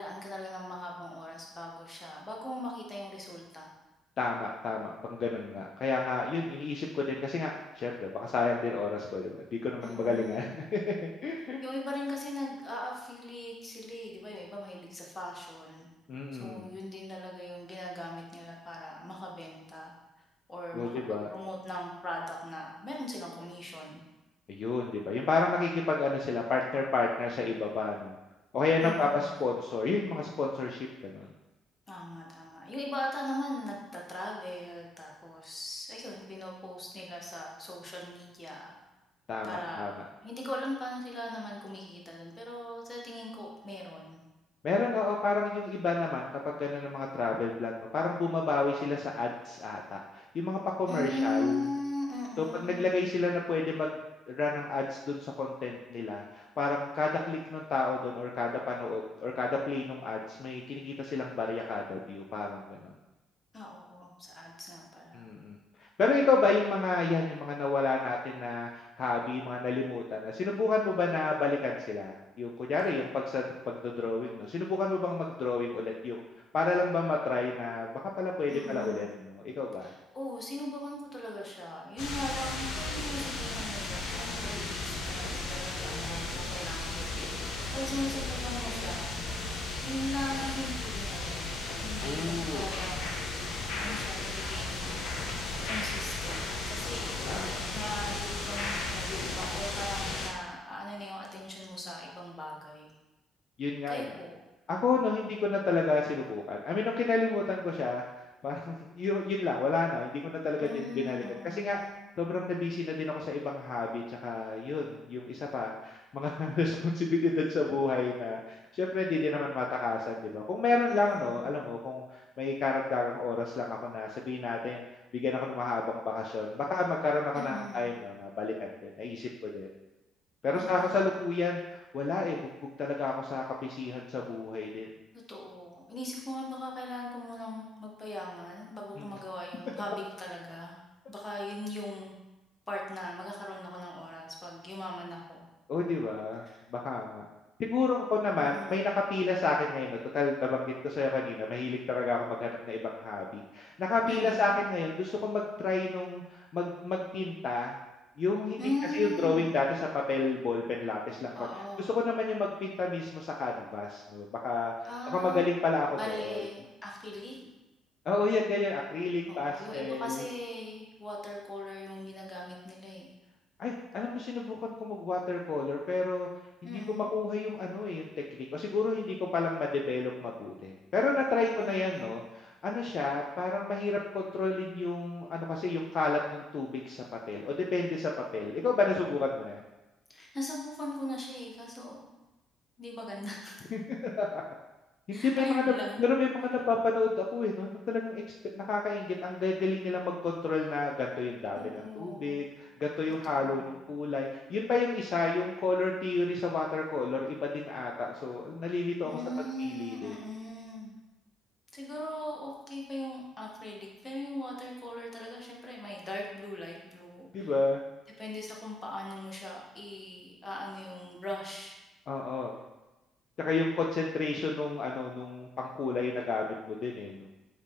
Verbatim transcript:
Naglaan ka talaga ng mahabang oras bago siya bago mo makita yung resulta. Tama, tama, pang gano'n nga. Kaya nga 'yun iniisip ko din kasi nga siyempre baka sayang din oras ko 'di ba, 'di ko naman magalingan. Oo. Yung iba rin kasi nag-a-affiliate sila, eh, 'di ba yung iba mahilig sa fashion. So, Mm. yun din talaga yung ginagamit nila para makabenta or Oh, 'di ba? makapag-promote ng product na meron silang commission. Ayun, 'di ba, yung parang nakikipag-ano sila partner-partner sa iba pa 'no, o kaya Mm. nagpapa-sponsor, yung mga sponsorship gano'n. Tama, tama. Yung iba ata naman nagta-travel tapos ayun pino-post nila sa social media Tama, para tama. hindi ko alam paano sila naman kumikita dun pero sa tingin ko meron. Meron, oo, parang yung iba naman kapag gano'n ang mga travel vlog 'no, parang bumabawi sila sa ads ata, yung mga pa-commercial. Hmm, So, 'pag mm. naglagay sila na puwede mag-run ng ads dun sa content nila, parang kada click nung tao dun or kada panood or kada play nung ads may kinikita silang barya kada view, parang gano'n. Ah, oo, sa ads nga pala. Mm. Pero ikaw ba yung mga 'yan, yung mga nawala natin na hobby, mga nalimutan na, sinubukan mo ba na balikan sila? Yung kunyari yung pag sa pagdo-drawing 'no, sinubukan mo bang mag-drawing ulit yung para lang ba ma-try na baka pala puwede pala ulit Mm. 'no, ikaw ba? Oo, sinubukan ko talaga siya. Yun nga lang sinisikip ko talaga siyempre start talaga ako so kailangan mag-edit. Pero sinusubukan ko siya, nahihinto din ako. Hindi rin Hmm. parang ano siya nagiging consistent kasi Ah. nalilibang nalilibang or parang naaano na yung atensyon mo sa ibang bagay. Yun nga, Kayo eh. po? Ako 'no, hindi ko na talaga sinubukan. I mean nung kinalimutan ko siya, parang yu yun lang wala na, hindi ko na talaga din binalikan. Kasi nga Hmm. sobrang na-busy na din ako sa ibang hobby tsaka yun, yung isa pa, mga responsibilidad sa buhay na siyempre hindi din naman matakasan 'di ba? Kung meron lang 'no, alam mo kung may karagdagang oras lang ako na sabihin natin bigyan ako ng mahabang bakasyon, baka magkaroon ako ng time Mm. 'no, na balikan din, naisip ko din. Pero sa Mm. kasalukuyan, wala, eh, bugbog talaga ako sa kapisihan sa buhay din. Totoo. Inisip ko nga baka kailangan ko munang magpayaman bago ko Mm. magawa yung hobby ko talaga. Baka yun yung part na magkakaroon ako ng oras 'pag yumaman ako. Oh, 'di ba? Baka nga. Siguro ako naman, may Mm. nakapila sa'kin ngayon 'no, tutal nabanggit ko sa'yo kanina mahilig talaga ako maghanap ng ibang hobby. Nakapila Mm. sa'kin ngayon gusto kong mag-try nung mag magpinta, yung hindi kasi yung drawing Hmm. dati sa papel, ballpen, lapis lang 'pag gusto ko Oo. naman yung magpinta mismo sa canvas 'no, baka baka Ah, magaling pala ako doon. bale acrylic? Oo, yan ganyan acrylic, Oo, yung iba kasi pastel. watercolor yung ginagamit nila, eh. Ay, alam mo sinubukan ko mag-watercolor pero hindi ko Mm. makuha yung ano, eh, yung technique o siguro hindi ko pa lang ma-develop mabuti. Pero na-try ko na 'yan 'no, Mm. ano siya parang mahirap kontrolin yung ano kasi yung kalat ng tubig sa papel o depende sa papel. Ikaw ba nasubukan mo na? Nasubukan ko na siya, eh, kaso 'di maganda. Hindi may mga Ayun nap lang. pero may mga napapanood ako, eh, 'no, na talagang expe nakakainggit ang gagaling nilang mag-control na gan'to yung dami ng Oo, tubig, gan'to yung halo nung totoo. kulay. Yun pa yung isa, yung color theory sa watercolor iba din ata. So, nalilito ako sa pagpili Hmm, din. mm. Siguro okey pa yung acrylic, pero yung watercolor talaga siyempre may dark blue, light blue. 'Di ba? Depende sa kung paano mo siya i-aano yung brush. Oo. Tsaka yung concentration nung ano, nung pangkulay na gamit mo din, eh, 'no?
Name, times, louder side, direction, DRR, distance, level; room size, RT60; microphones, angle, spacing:
voice 1, 0.0-3.7 9.8-10.6 11.6-15.9 16.3-19.9 20.5-24.0 28.8-29.4 31.9-38.8 39.4-39.9 40.2-44.2 50.9-53.1 63.5-65.2 78.5-79.1 79.8-89.1 89.8-91.5 91.8-93.3 93.8-95.3 95.6-97.1 97.7-103.0 103.9-104.4 110.6-112.0 120.9-121.4 127.3-127.9 130.5-131.2 135.3-140.8 141.1-142.1 142.7-145.5 146.5-146.6 148.4-148.9 154.0-154.5 158.6-159.6 161.4-161.9 164.8-165.4 165.9-167.5 169.3-173.1 176.6-177.1 181.4-182.1 190.1-192.0 192.8-193.6 195.1-196.0 201.5-202.4 203.1-203.8 209.0-211.0 211.7-217.5 218.2-221.8, left 1 dB, 15° left, -1 dB, 0.7 m, -39 dB
voice 2, 4.2-10.8 11.2-11.6 16.1-16.7 20.7-21.3 24.5-28.2 28.5-31.3 39.3-40.0 44.6-51.7 52.4-54.0 54.3-62.9 65.1-76.2 76.5-77.9 78.2-79.9 92.0-92.7 97.3-97.7 103.6-104.0 104.7-110.7 111.1-111.8 112.2-124.8 125.1-129.7 130.4-132.5 132.8-134.9 139.0-139.1 145.7-146.4 146.7-147.3 147.6-157.8 158.2-158.6 158.9-159.8 160.1-161.5 161.8-166.4 168.1-170.2 173.6-176.3 176.6-178.1 178.4-189.6 193.7-194.4 195.1-198.2 198.5-209.1 209.6-210.1 217.3-217.8 222.1-222.6 223.4-227.3, left 3 dB, 40° left, 0 dB, 0.3 m, -31 dB
sound 1, 82.0-100.3, left 2 dB, 80° left, 0.6 m, -35 dB
5.2 x 2.7 x 3.3 m, 1.0 s
cardioid pair, 175°, 0 cm